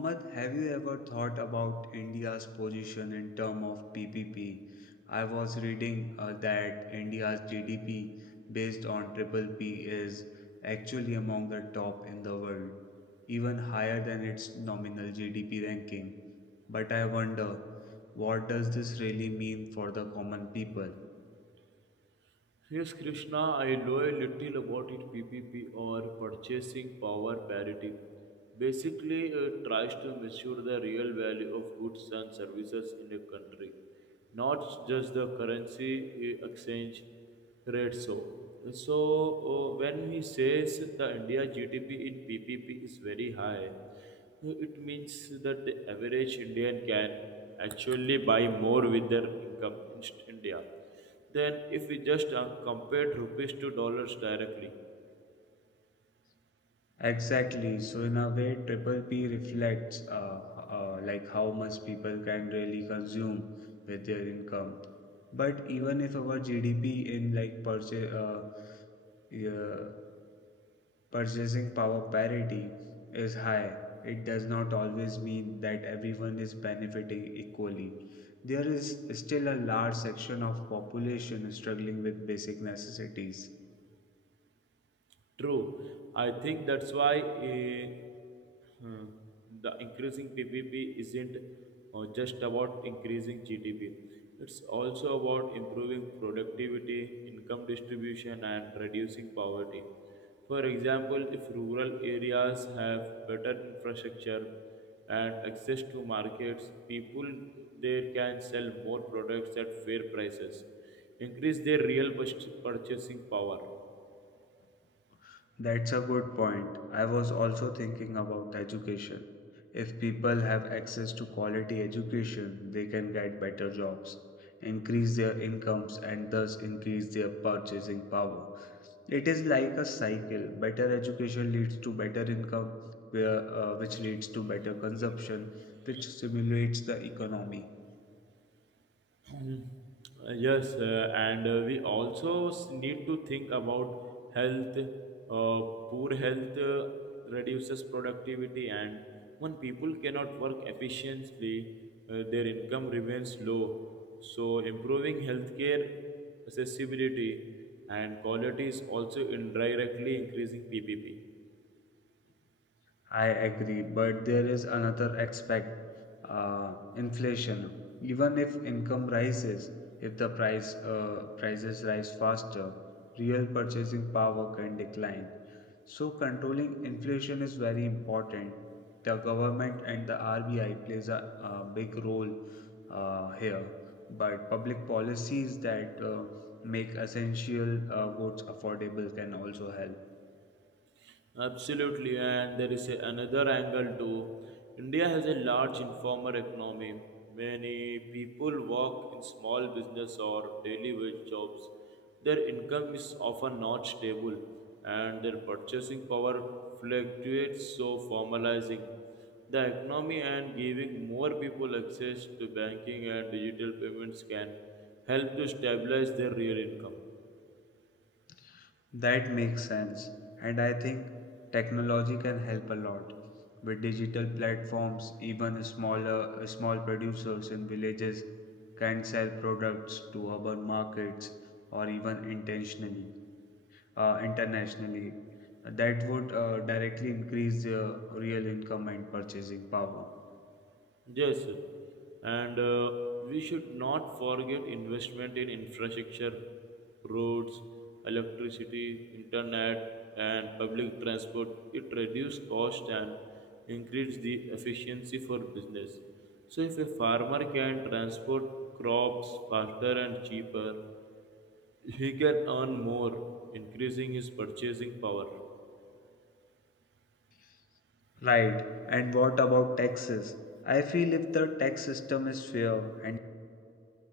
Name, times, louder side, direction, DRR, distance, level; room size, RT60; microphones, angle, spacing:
voice 1, 0.0-4.6 5.1-8.1 8.5-10.2 10.6-12.7 13.3-16.1 16.7-17.6 18.2-21.0 57.0-63.4 63.9-64.8 65.3-68.4 69.3-69.9 71.1-72.7 73.1-77.9 78.4-83.5 115.2-119.2 119.7-124.2 124.6-128.7 129.1-132.7 133.1-135.5 135.9-137.7 163.1-165.7 166.2-167.7 168.0-169.7 170.0-172.7 173.2-175.3 175.9-178.5 179.0-182.3 182.9-183.7 184.1-186.3 186.6-190.0 218.4-218.7 218.9-220.1 220.4-221.1 221.5-223.0 223.6-228.2 228.8-231.3 231.7-233.1 234.0-235.1 235.6-240.1 268.2-270.3 270.6-273.2, left 3 dB, 50° left, 12 dB, 0.4 m, -33 dB
voice 2, 22.7-27.9 28.5-33.7 34.3-36.9 37.7-38.3 38.6-43.7 44.4-47.2 47.6-50.6 51.3-54.7 85.4-85.7 86.1-87.9 88.8-89.1 89.5-91.3 91.9-93.9 94.5-99.8 100.5-103.0 103.3-104.5 105.1-110.6 111.2-113.6 139.3-139.6 140.2-143.9 144.3-144.9 145.3-145.7 145.9-146.9 147.2-149.0 149.4-151.6 152.1-153.7 154.2-155.9 156.6-157.4 157.9-161.1 191.3-194.3 194.8-197.0 197.3-201.5 202.2-204.4 204.8-206.5 206.8-208.9 209.5-214.5 215.1-216.9 241.1-241.6 242.2-242.9 243.2-246.4 247.0-247.6 248.0-249.8 250.2-253.1 253.7-255.9 256.5-258.4 258.8-260.8 261.8-263.2 263.5-265.3, right 4 dB, 80° right, 11 dB, 0.5 m, -33 dB
12.0 x 9.0 x 4.0 m, 2.5 s
head